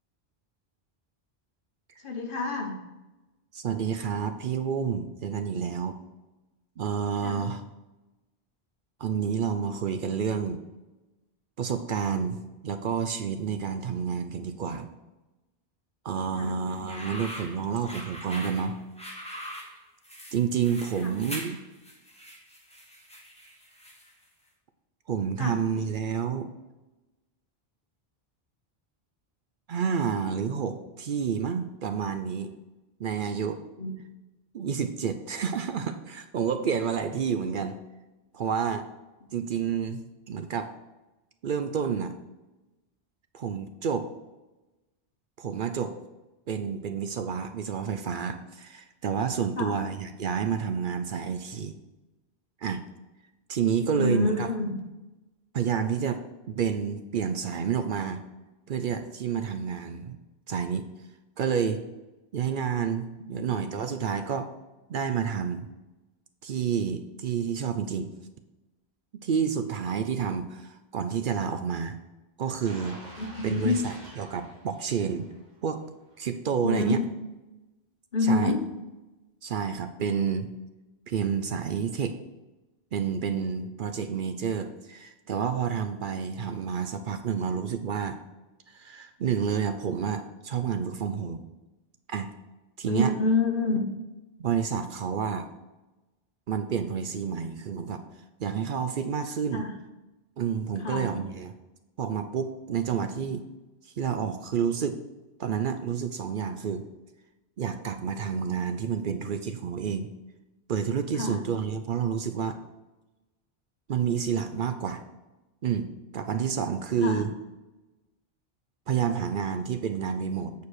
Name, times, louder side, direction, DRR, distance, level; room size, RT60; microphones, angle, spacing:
voice 1, 2.0-2.7 7.2-7.4 16.4-16.6 21.0-21.1 25.4-25.6 33.8-33.9 49.6-49.8 53.9-54.8 63.2-63.5 73.2-73.8 76.6-77.0 78.1-78.6 92.9-93.9 99.5-99.7 100.8-101.1 111.1-111.4 117.0-117.2, left 2 dB, 55° left, 3 dB, 1.2 m, -27 dB
voice 2, 3.5-6.0 6.8-7.6 9.0-10.6 11.6-14.9 16.0-18.8 20.3-21.6 25.1-26.5 29.7-32.5 33.0-33.6 34.5-37.7 38.3-38.9 39.3-40.0 40.3-40.7 41.4-42.2 43.3-44.1 45.4-45.9 46.5-51.7 52.6-52.8 53.5-54.5 55.5-56.2 56.5-58.2 58.7-60.2 60.5-60.9 61.4-61.8 62.3-64.5 64.9-65.7 66.4-68.1 69.2-72.0 72.4-73.0 73.4-75.3 75.6-75.8 76.2-77.0 78.2-78.5 79.4-80.5 81.1-82.2 82.9-88.2 88.7-91.4 92.1-92.3 92.8-93.1 94.4-95.5 96.5-98.0 98.4-99.7 100.4-101.5 102.0-103.4 104.0-105.0 105.4-106.8 107.6-110.1 110.7-112.6 113.9-115.0 115.6-117.3 118.9-120.5, right 7 dB, 60° right, 8 dB, 0.7 m, -29 dB
sound 1, 16.7-24.2, equal, 5° left, 1.6 m, -42 dB
sound 2, 72.7-75.6 76.0-76.2, equal, 45° right, 1.8 m, -47 dB
8.5 x 4.6 x 4.8 m, 1.1 s
omnidirectional pair, 1.1 m